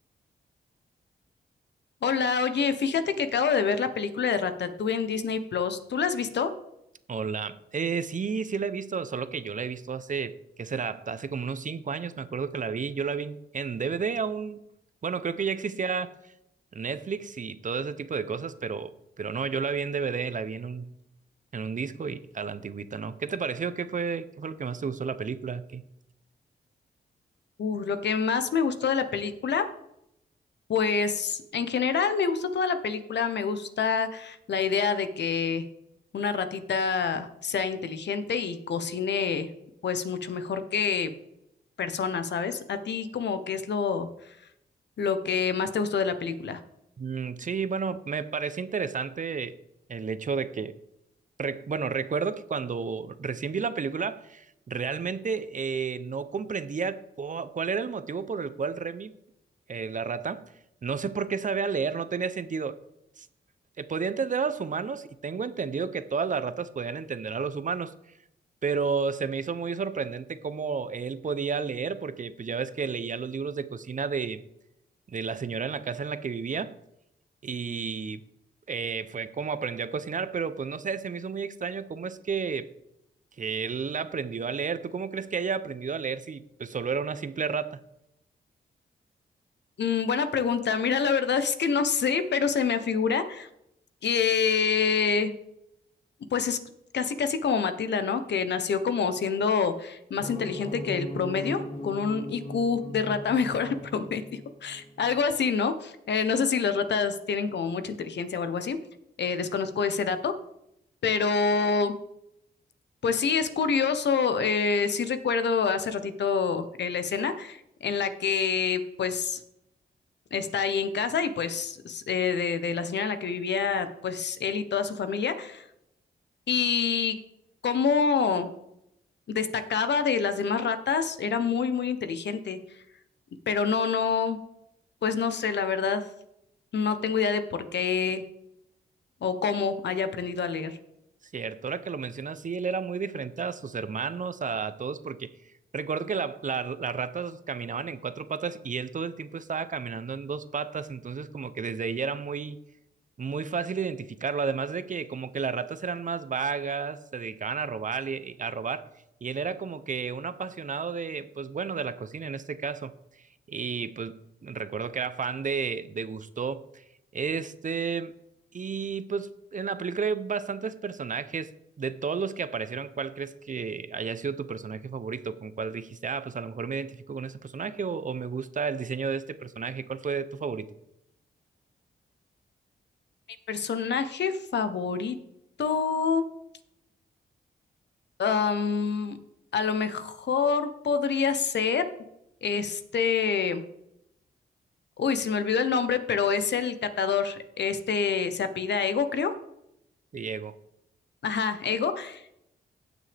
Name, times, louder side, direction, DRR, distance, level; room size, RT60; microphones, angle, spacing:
voice 1, 2.0-6.5 27.6-29.7 30.7-35.6 36.1-39.5 39.8-41.1 41.8-44.1 45.0-46.6 89.8-93.5 94.0-95.3 96.3-96.6 96.9-104.2 104.6-108.8 109.2-110.3 111.0-111.9 113.0-119.4 120.3-125.6 126.5-127.2 127.6-128.5 129.3-132.6 133.5-134.4 135.0-136.0 136.7-137.4 137.7-138.2 139.2-140.8 183.5-185.2 185.6-186.2 188.2-189.2 189.5-191.8 192.4-193.6 195.0-199.3 201.2-202.4, left 6 dB, 70° left, 10 dB, 0.9 m, -27 dB
voice 2, 7.1-10.3 10.6-14.6 15.0-16.2 16.7-18.9 19.2-20.9 21.5-25.8 47.0-49.5 49.9-50.7 51.4-59.1 59.7-60.5 60.8-62.8 63.2-63.3 63.8-67.9 68.6-74.4 75.1-76.8 77.4-78.2 78.7-82.7 83.4-87.8 141.3-145.3 145.7-152.6 153.2-158.9 159.2-162.9 163.5-166.8 167.1-168.1 168.5-171.5 171.8-180.7 200.1-200.5, right 5 dB, 45° right, 13 dB, 0.7 m, -32 dB
sound 1, 100.2-105.2, left 1 dB, 45° left, 2.9 m, -39 dB
17.0 x 6.2 x 3.5 m, 0.81 s
cardioid pair, 80°, 18 cm